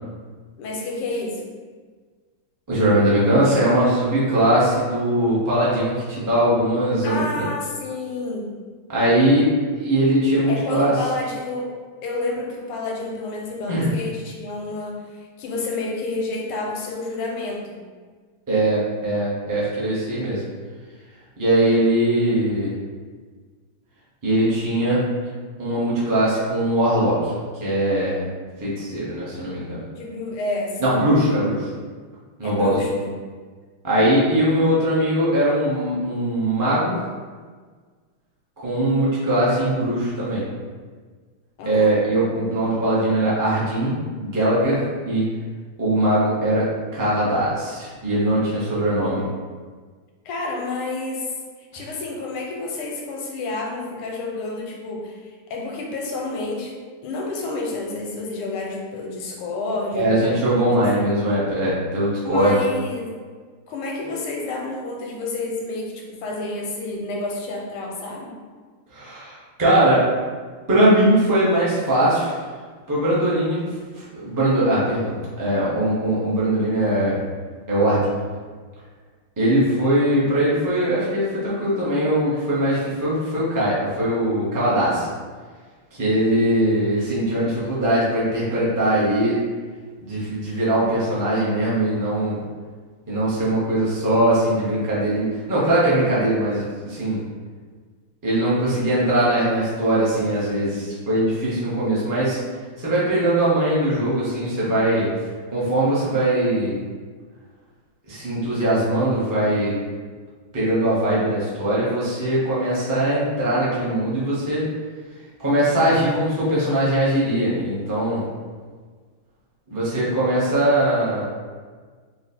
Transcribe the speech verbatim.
Mas o que que é isso? O Jornada da Vingança é uma subclasse do Paladino que te dá algumas âncoras. Ah, sim. Aí, e ele tinha É quando o multiclasse. Paladino. Eu lembro que o Paladino, pelo menos em Baldur's Gate, tinha uma que você meio que rejeitava o seu juramento. É, é, é, acho que era esse aí mesmo. E aí ele, e ele tinha uma multiclasse com o Warlock, que é feiticeiro, né, se eu não me engano. De bru... É, Não, sim. bruxo, é bruxo. É No Baldur's bruxo. Gate. Aí, e o meu outro amigo era um, um mago com um multiclasse em bruxo também. É, Aham. e o, o nome do paladino era Ardyn Gallagher e o mago era Kaladas. E ele não tinha sobrenome. Cara, mas, tipo assim, como é que vocês conciliavam ficar jogando, tipo, é porque pessoalmente, não pessoalmente, né? Não sei se vocês jogaram, tipo, pelo Discord ou É, a gente qualquer jogou coisa online assim, mesmo, é, é, pelo Discord. mas como é que vocês davam conta de vocês meio que, tipo, fazerem esse negócio teatral, sabe? Cara, pra mim foi mais fácil. Pro Brandolini. Brando, ah, perdão. É, o, o, o Brandolini é, é o Ardyn. Ele foi. Pra ele foi. Acho que ele foi tranquilo também. O que foi mais difícil foi, foi o Caio, foi o Caladaço. Que ele, ele sentiu uma dificuldade pra interpretar aí, de, de virar um personagem mesmo e não, e não ser uma coisa só assim de brincadeira. Não, claro que é brincadeira, mas assim. Ele não conseguia entrar na, na história, assim, às vezes. Foi difícil no começo, mas você vai pegando a manha do jogo, assim, você vai. Conforme você vai se entusiasmando, vai pegando a vibe da história, você começa a entrar naquele mundo e você começa a agir como seu personagem agiria. Então, você começa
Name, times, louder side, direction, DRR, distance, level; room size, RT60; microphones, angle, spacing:
voice 1, 0.6-1.5 7.0-8.5 10.5-11.7 12.0-17.8 29.9-31.0 32.4-33.1 41.6-42.0 50.2-51.3 51.7-56.7 57.0-60.7 61.0-61.1 62.2-63.1 63.7-68.4, left 2 dB, 85° left, -1 dB, 1.6 m, -29 dB
voice 2, 2.7-7.5 8.9-9.5 9.8-10.9 13.7-13.9 18.5-20.4 21.4-22.7 24.2-25.0 25.6-27.3 27.6-28.3 28.6-29.8 30.8-31.7 32.4-32.8 33.8-37.0 38.6-40.5 41.6-45.2 45.8-46.7 46.9-49.2 59.9-62.5 68.9-70.1 70.7-72.4 72.9-73.7 74.0-77.2 77.7-78.1 79.4-85.1 85.9-89.4 90.0-92.4 93.1-97.2 98.2-102.4 102.8-105.1 105.5-106.8 108.1-109.8 110.5-114.6 115.4-118.3 119.7-121.3, right 1 dB, 20° right, -8 dB, 0.5 m, -21 dB
4.0 x 2.4 x 4.2 m, 1.5 s
omnidirectional pair, 2.4 m